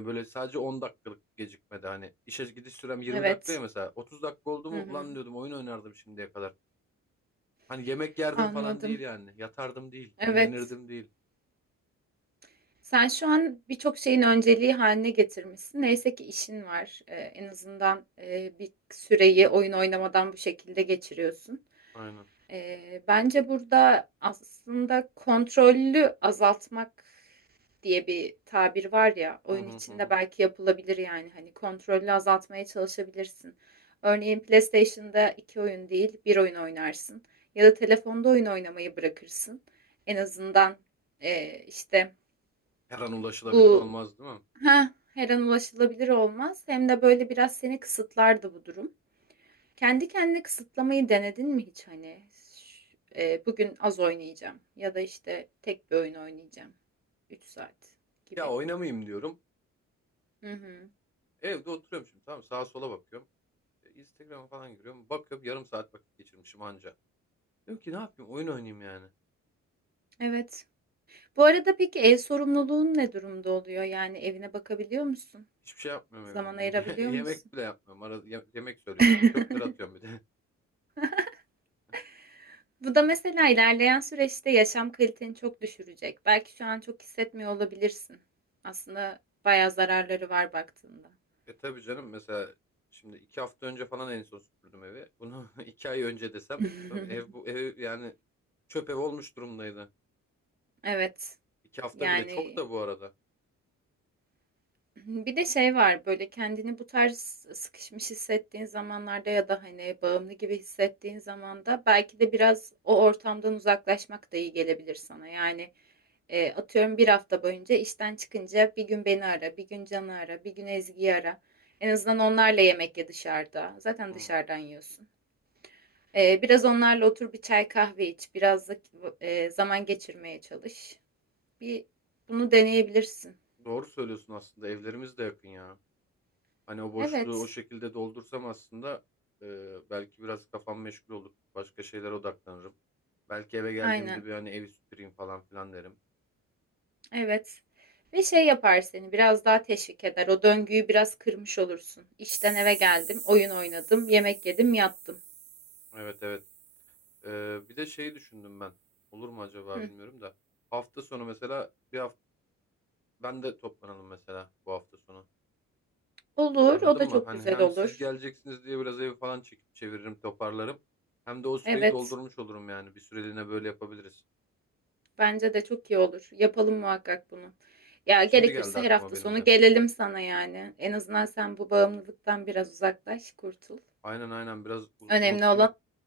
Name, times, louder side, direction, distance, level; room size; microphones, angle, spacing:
voice 1, 0.0-6.5 7.7-11.1 21.9-22.2 29.5-30.1 42.9-44.4 58.4-59.4 61.4-63.2 64.0-65.8 66.3-66.9 67.7-69.1 75.7-79.1 79.5-80.2 91.6-92.5 92.9-94.4 94.7-98.1 98.7-99.9 101.7-103.1 124.1-124.4 133.6-135.8 136.7-139.0 139.4-141.3 141.5-142.7 143.3-144.7 145.0-145.9 155.9-156.4 157.2-158.7 159.1-160.3 160.7-162.1 163.2-164.8 165.1-165.2 166.7-170.8 171.3-174.2 178.4-179.4 184.0-185.7, left 1 dB, 10° left, 0.6 m, -38 dB
voice 2, 8.4-9.0 10.2-10.5 12.9-18.5 19.1-21.6 22.5-24.3 24.7-26.8 27.8-33.3 34.0-37.2 37.6-39.1 39.5-39.6 40.1-40.8 41.2-42.1 43.5-43.8 44.6-44.9 45.2-48.5 48.8-48.9 49.8-52.2 53.1-54.5 54.8-55.4 55.9-56.7 57.6-57.7 60.4-60.9 70.2-70.4 71.4-75.4 76.3-77.2 79.0-79.6 81.0-81.3 81.9-82.0 82.8-85.7 86.0-86.8 87.2-87.9 88.6-89.1 89.4-90.6 96.6-97.2 100.8-101.1 102.0-102.5 105.0-107.2 107.8-112.6 112.9-114.0 114.3-115.7 116.3-121.3 121.8-124.8 126.1-128.6 129.0-130.4 130.6-130.9 131.6-131.8 132.3-133.3 137.0-137.2 143.8-144.2 147.1-147.4 148.1-151.8 152.2-155.2 159.8-159.9 166.4-167.2 167.5-167.9 171.7-171.9 175.2-175.6 175.9-176.1 176.4-177.5 178.1-178.5 178.8-179.0 179.2-183.8 185.1-185.7, right 4 dB, 30° right, 0.7 m, -25 dB
sound 1, 152.3-157.0, right 11 dB, 80° right, 0.7 m, -40 dB
2.6 x 2.3 x 3.9 m
cardioid pair, 70°, 32 cm